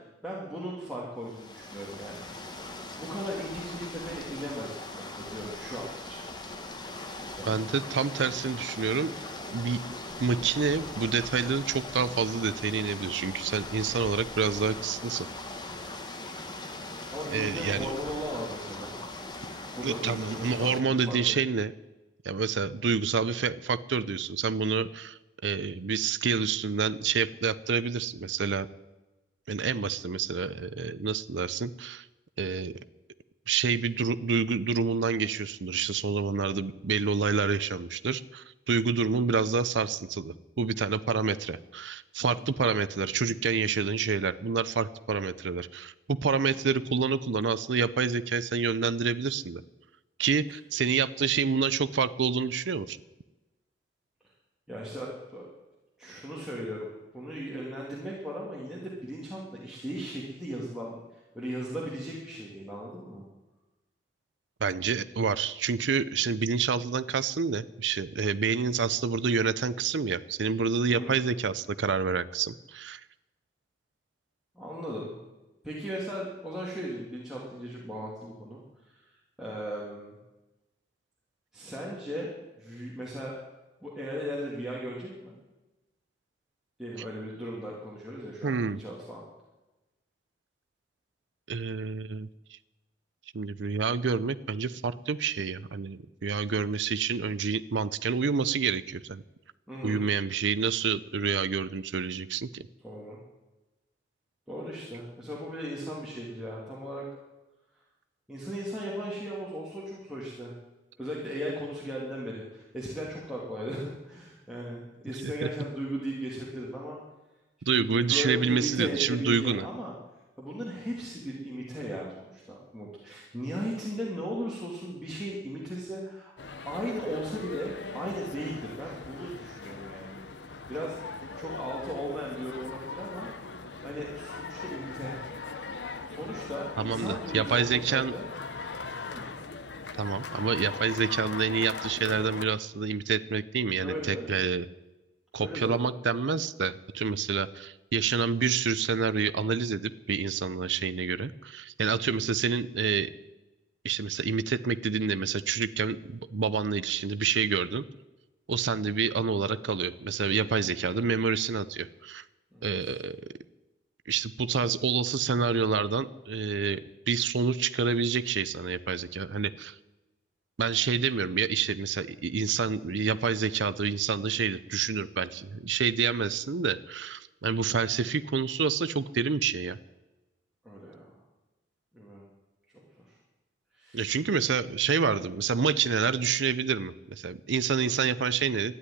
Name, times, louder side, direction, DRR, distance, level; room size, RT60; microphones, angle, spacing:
voice 1, 0.0-2.3 3.0-6.2 7.4-7.6 17.1-18.9 19.8-21.4 42.2-42.4 54.7-55.5 56.0-63.2 70.9-71.2 74.5-75.1 75.6-80.1 81.5-82.3 82.6-83.3 83.8-85.3 86.8-89.2 99.7-100.0 102.8-103.2 104.5-107.1 108.3-110.5 111.0-117.0 117.7-119.9 120.4-126.3 126.7-130.2 130.7-133.3 133.8-135.2 136.0-138.3 139.1-139.3 143.8-144.3 145.4-145.9 151.9-152.1 162.5-163.0 180.6-181.1 181.9-182.2 182.7-183.2 183.7-184.1 187.8-188.1, equal, 5° right, -6 dB, 2.5 m, -37 dB
sound 1, 1.2-20.8, left 2 dB, 25° left, 1.4 m, -40 dB
voice 2, 7.4-9.1 9.5-9.8 10.2-15.3 17.3-17.9 19.8-21.7 22.2-28.7 29.5-32.1 32.4-32.7 33.5-49.6 50.2-53.0 64.6-73.0 88.4-88.8 91.5-92.3 93.3-99.2 99.8-102.6 115.2-115.3 117.6-119.7 136.8-138.1 140.0-144.6 145.3-153.1 153.8-157.8 158.5-162.2 162.6-163.2 164.1-169.7 170.6-179.8 183.9-188.7, right 5 dB, 90° right, 15 dB, 0.6 m, -28 dB
sound 2, 126.4-142.4, left 4 dB, 80° left, 0.9 m, -40 dB
12.5 x 10.0 x 10.0 m, 1.1 s
head